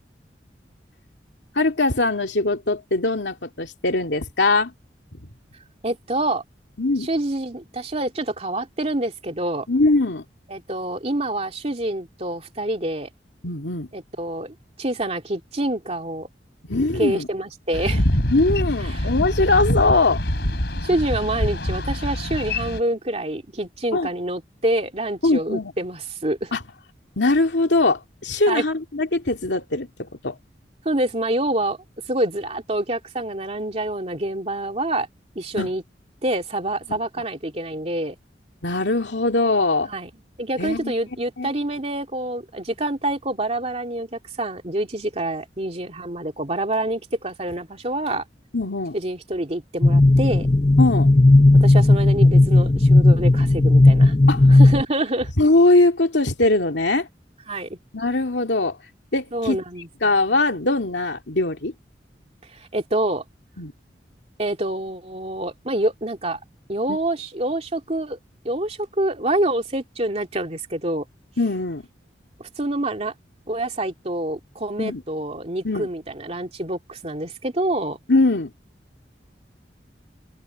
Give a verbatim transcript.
はるかさんの仕事ってどんなことしてるんですか？えっと、うん。主人、私はちょっと変わってるんですけど、うん。えっと、今は主人と二人で、うんうん。えっと、小さなキッチンカーをうん。経営してまして、うん。面白そう。主人は毎日、私は週に半分くらいキッチンカーに乗ってランチを売っうんうん。てます。あ、なるほど。週のはい。半分だけ手伝ってるってこと。そうです。まあ、要は、すごいずらーっとお客さんが並んじゃうような現場は一緒あ、に行ってさば、さばかないといけないんで、なるほど。はい。で逆にちょっとえー、ゆ、ゆったりめで、こう、時間帯、こう、バラバラにお客さん、じゅういちじからにじはんまで、こう、バラバラに来てくださるような場所は、うんうん。主人一人で行ってもらって、うん。私はその間に別の仕事で稼ぐみたいな。あ、そういうことしてるのね。はい。なるほど。で、キッそうなんです。チンカーはどんな料理？えっと、うん。えっと、まあ、よ、なんか、洋食、洋食、洋食、和洋折衷になっちゃうんですけど、うんうん。普通のまあラ、お野菜と米うんとうん肉みたいなランチボックスなんですけど、うん。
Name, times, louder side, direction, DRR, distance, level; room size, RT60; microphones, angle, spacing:
voice 1, 1.6-4.7 6.8-7.1 9.7-10.2 13.4-13.9 16.7-17.3 18.3-20.2 23.9-24.1 25.2-25.7 26.5-26.6 27.2-30.4 35.5-35.7 36.9-37.0 38.6-39.9 40.6-40.9 41.4-41.5 48.5-48.9 50.8-51.1 54.3-54.5 55.4-57.1 57.9-58.8 59.1-59.6 60.0-61.7 63.6-63.7 66.9-67.0 71.4-71.8 74.8-75.0 75.6-75.9 78.1-78.5, left 2 dB, 90° left, 2.5 m, -21 dB
voice 2, 5.8-6.4 7.0-9.7 10.5-13.1 13.9-16.3 16.9-18.0 18.9-19.0 20.8-26.5 28.5-28.6 30.8-31.8 32.1-35.1 35.3-35.8 36.2-38.2 39.9-40.1 40.4-48.2 48.9-50.5 51.5-54.2 54.5-55.3 57.5-57.8 59.3-60.1 62.5-63.2 64.4-66.4 66.7-68.2 68.4-71.0 72.4-73.1 73.5-78.0, right 1 dB, 35° right, 2.7 m, -26 dB
Boat Water vehicle, 17.7-22.8, left 1 dB, 65° left, 4.6 m, -24 dB
sound 1, 49.8-54.8, left 2 dB, 25° left, 0.7 m, -14 dB
open air
head